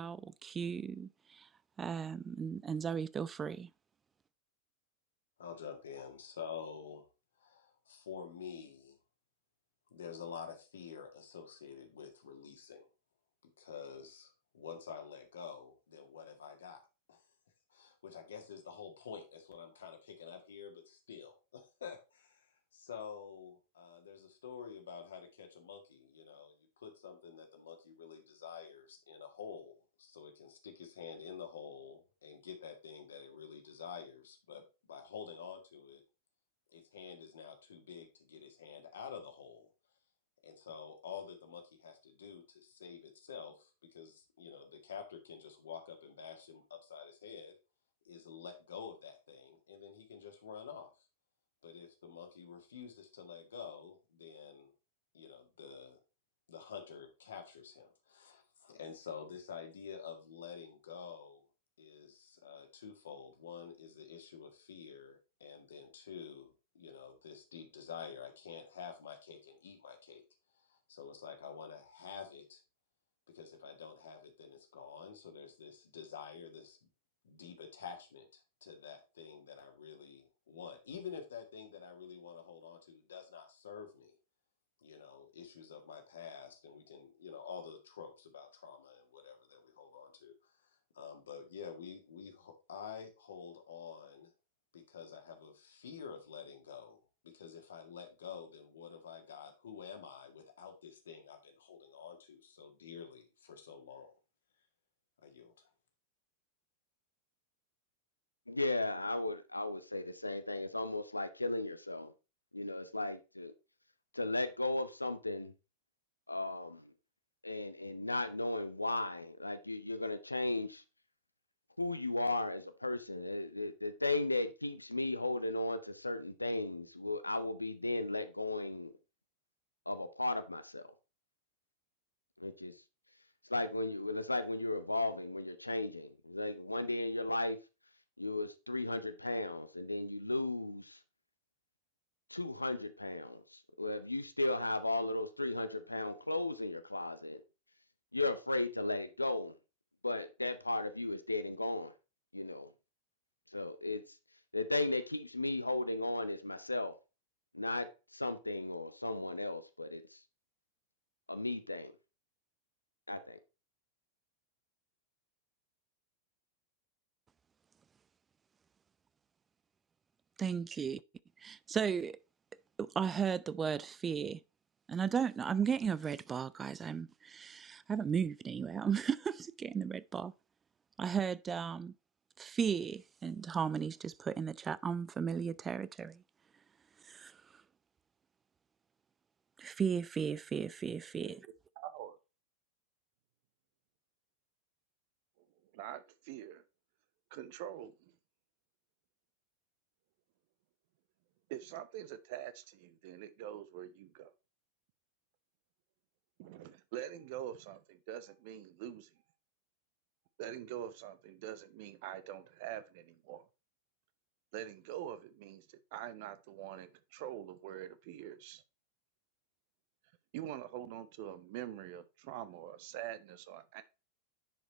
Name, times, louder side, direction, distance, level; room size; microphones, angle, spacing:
voice 1, 0.0-1.5 1.8-3.7 170.4-171.0 171.4-172.2 172.8-174.4 174.9-180.3 181.0-181.9 182.4-186.2 187.0-187.4 189.6-191.4, right 7 dB, 20° right, 0.3 m, -35 dB
voice 2, 5.4-7.1 7.4-9.0 9.9-12.9 13.6-16.8 17.1-17.2 17.7-34.6 34.9-36.0 36.7-39.7 40.4-47.5 48.0-50.9 51.6-54.7 55.1-56.0 56.5-61.4 61.8-70.2 70.6-72.6 73.3-76.9 77.2-84.2 84.8-94.3 94.7-97.0 97.2-104.1 105.2-105.5, left 7 dB, 65° left, 1.9 m, -49 dB
voice 3, 108.5-112.1 112.5-113.5 114.1-115.5 116.3-116.9 117.4-120.8 121.8-128.9 129.9-130.8 132.4-132.8 133.4-137.6 138.2-141.0 142.3-147.4 148.1-149.5 150.0-151.9 152.3-152.7 153.5-154.0 154.5-156.9 157.5-160.2 161.3-161.9 163.1-163.4, left 2 dB, 85° left, 0.6 m, -35 dB
voice 4, 191.8-192.2 195.7-196.6 197.3-198.1 201.5-204.3 206.4-209.1 210.4-213.5 214.5-218.6 220.3-223.8, right 11 dB, 50° right, 0.8 m, -45 dB
10.5 x 5.0 x 3.1 m
figure-of-eight pair, 90°, 0 cm